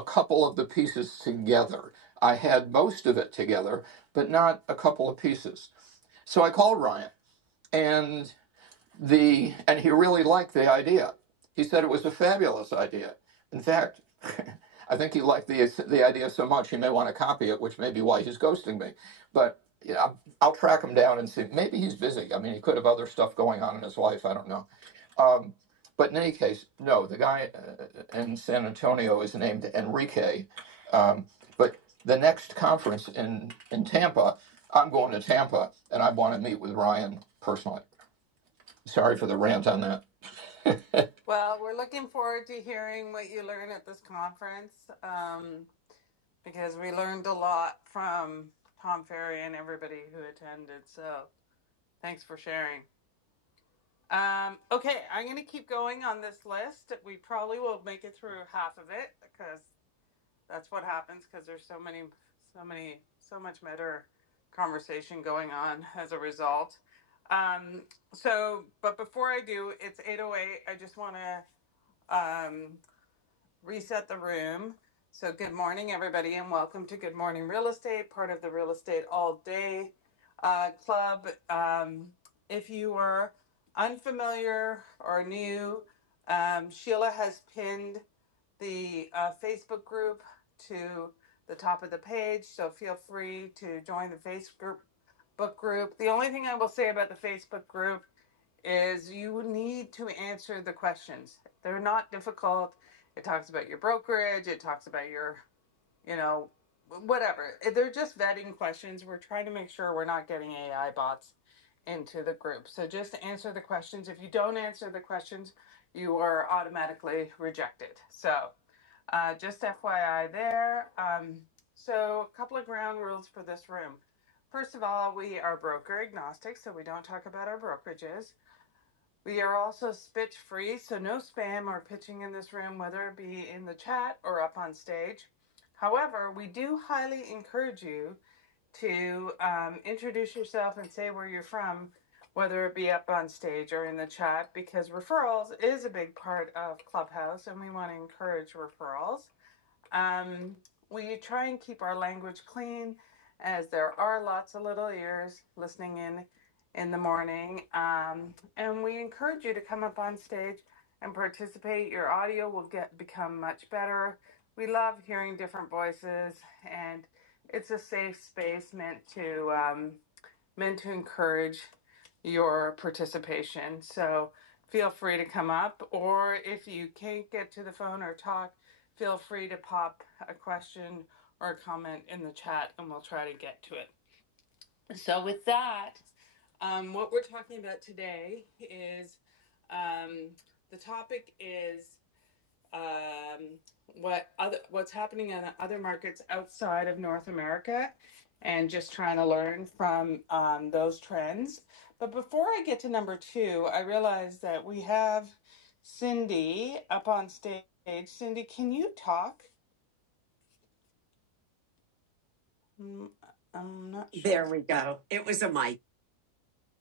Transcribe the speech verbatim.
a couple of the pieces together. I had most of it together, but not a couple of pieces. So I called Ryan, and the and he really liked the idea. He said it was a fabulous idea. In fact, I think he liked the the idea so much he may want to copy it, which may be why he's ghosting me. But yeah, I'll track him down and see. Maybe he's busy. I mean, he could have other stuff going on in his life. I don't know. Um, but in any case, no, the guy in San Antonio is named Enrique. Um, but the next conference in, in Tampa, I'm going to Tampa, and I want to meet with Ryan personally. Sorry for the rant on that. Well, we're looking forward to hearing what you learn at this conference, um, because we learned a lot from Tom Ferry and everybody who attended. So thanks for sharing. Um, okay, I'm going to keep going on this list. We probably will make it through half of it, because that's what happens, because there's so many, so many, so much meta conversation going on as a result. Um, so, but before I do, it's eight oh eight. I just want to um, reset the room. So good morning, everybody, and welcome to Good Morning Real Estate, part of the Real Estate All Day uh, Club. Um, if you are unfamiliar or new, um, Sheila has pinned the uh, Facebook group to the top of the page, so feel free to join the Facebook book group. The only thing I will say about the Facebook group is you need to answer the questions. They're not difficult. It talks about your brokerage. It talks about your, you know, whatever. They're just vetting questions. We're trying to make sure we're not getting A I bots into the group. So just answer the questions. If you don't answer the questions, you are automatically rejected. So uh, just F Y I there. Um, so a couple of ground rules for this room. First of all, we are broker agnostic, so we don't talk about our brokerages. We are also spitch free, so no spam or pitching in this room, whether it be in the chat or up on stage. However, we do highly encourage you to um, introduce yourself and say where you're from, whether it be up on stage or in the chat, because referrals is a big part of Clubhouse, and we want to encourage referrals. Um, we try and keep our language clean, as there are lots of little ears listening in in the morning. Um, and we encourage you to come up on stage and participate. Your audio will get become much better. We love hearing different voices, and it's a safe space meant to um, meant to encourage your participation. So feel free to come up, or if you can't get to the phone or talk, feel free to pop a question or a comment in the chat, and we'll try to get to it. So with that, um, what we're talking about today is, um, the topic is um, what other what's happening in other markets outside of North America, and just trying to learn from um, those trends. But before I get to number two, I realize that we have Cindy up on stage. Cindy, can you talk? I'm not sure. There we go. It was a mic.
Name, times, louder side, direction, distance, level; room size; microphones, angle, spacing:
voice 1, 0.0-1.9 2.2-5.7 6.3-7.1 7.7-8.3 9.0-11.1 11.6-13.1 13.5-13.9 14.2-19.5 19.8-24.9 25.2-25.5 26.0-31.2 31.6-31.8 32.0-34.3 34.7-37.8 38.9-41.1, right 6 dB, 70° right, 1.1 m, -26 dB
voice 2, 41.3-44.7 45.0-45.7 46.5-48.5 48.8-51.3 52.0-52.8 54.1-59.1 59.4-59.6 60.5-62.1 62.5-63.0 63.3-64.0 64.6-66.7 67.3-67.9 68.1-71.4 72.1-72.8 73.6-74.8 75.1-79.9 80.4-82.1 82.5-83.3 83.7-85.9 86.3-88.0 88.6-91.1 91.5-94.8 95.4-98.0 98.6-101.4 101.6-105.4 106.1-106.5 106.9-111.2 111.9-118.5 119.1-121.5 121.8-124.0 124.5-128.3 129.3-135.2 135.8-138.2 138.7-141.9 142.4-149.2 149.9-150.6 150.9-153.0 153.4-156.3 156.7-160.6 161.0-167.0 167.5-170.0 170.6-171.7 172.0-178.5 179.0-179.9 180.2-181.0 181.4-183.9 184.9-185.9 186.6-189.1 189.7-190.3 190.8-191.8 192.7-193.6 193.9-205.6 205.8-209.3 212.8-213.1 213.5-214.4, left 6 dB, 65° left, 1.2 m, -33 dB
voice 3, 214.1-215.8, right 6 dB, 90° right, 1.3 m, -29 dB
3.5 x 2.1 x 3.0 m
omnidirectional pair, 1.8 m